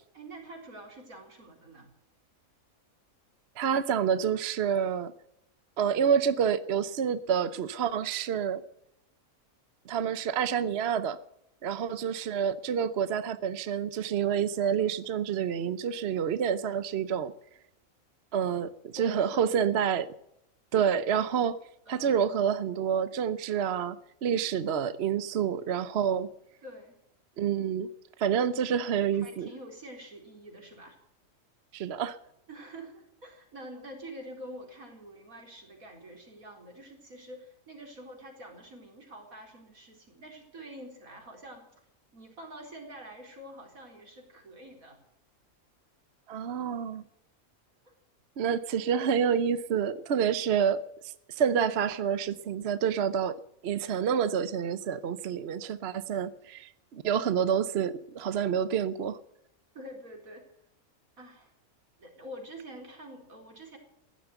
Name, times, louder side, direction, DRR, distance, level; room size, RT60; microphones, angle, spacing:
voice 1, 0.1-1.9 19.0-19.6 21.9-22.2 26.6-26.9 29.1-31.0 32.5-41.7 42.1-45.0 59.7-60.5 61.2-61.5 62.0-63.8, right 1 dB, 75° right, 2 dB, 4.7 m, -46 dB
voice 2, 3.6-5.1 5.8-8.6 9.9-11.2 11.6-17.3 18.3-20.1 20.7-21.6 21.9-26.3 27.4-27.9 28.2-29.5 31.7-32.2 46.3-47.0 48.4-59.2, right 8 dB, 55° right, 14 dB, 0.9 m, -28 dB
15.5 x 11.5 x 7.9 m, 0.80 s
omnidirectional pair, 1.5 m